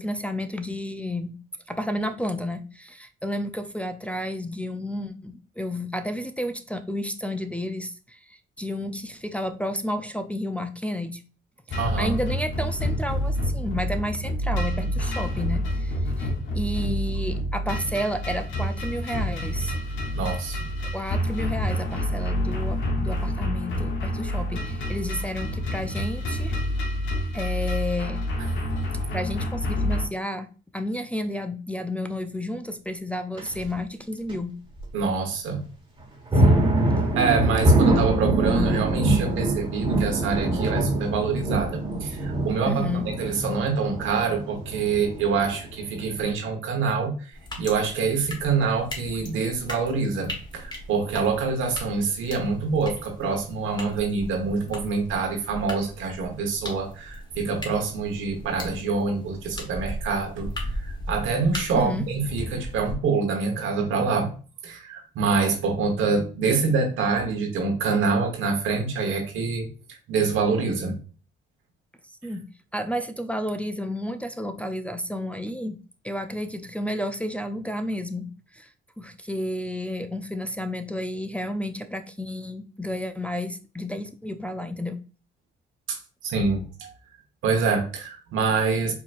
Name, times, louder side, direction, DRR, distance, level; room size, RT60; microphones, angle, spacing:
voice 1, 0.0-1.4 1.7-11.2 11.7-19.8 20.9-26.6 27.3-28.2 29.1-34.6 36.3-36.7 42.7-43.6 61.8-62.0 72.2-72.5 72.7-75.8 76.0-78.3 78.5-78.7 79.0-85.0, left 1 dB, 5° left, 5 dB, 0.4 m, -31 dB
sound 1, 11.7-30.1, equal, 75° left, 0.9 m, -28 dB
voice 2, 11.8-12.2 20.1-20.7 34.9-35.6 37.1-47.3 47.6-64.3 64.6-69.7 70.1-70.9 85.9-86.9 87.4-88.9, right 4 dB, 80° right, 3 dB, 1.1 m, -26 dB
sound 2, 33.4-33.7 34.3-34.4 34.8-34.9 36.0-46.3, right 1 dB, 25° right, 1.3 m, -24 dB
sound 3, 47.3-62.9, left 1 dB, 20° left, 1.3 m, -38 dB
4.6 x 2.9 x 2.4 m, 0.36 s
cardioid pair, 90°, 20 cm